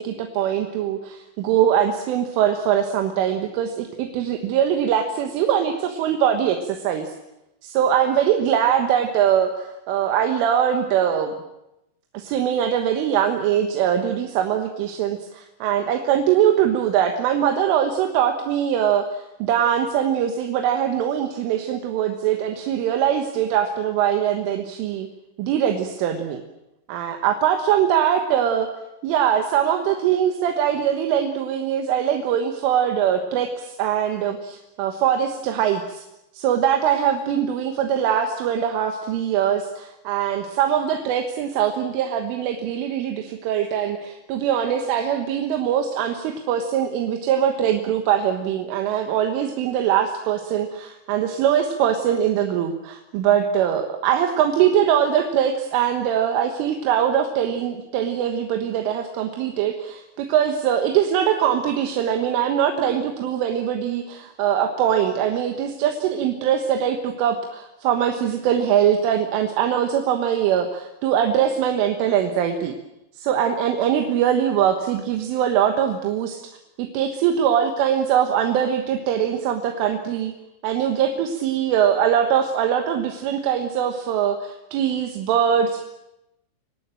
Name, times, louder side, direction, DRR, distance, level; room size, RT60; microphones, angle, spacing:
voice 1, 0.0-7.1 7.6-11.3 12.1-25.1 25.4-26.4 26.9-28.7 29.0-36.0 36.3-72.7 73.2-76.5 76.8-80.3 80.6-85.8, right 9 dB, 80° right, 5 dB, 3.8 m, -22 dB
25.5 x 18.5 x 9.0 m, 0.89 s
omnidirectional pair, 5.7 m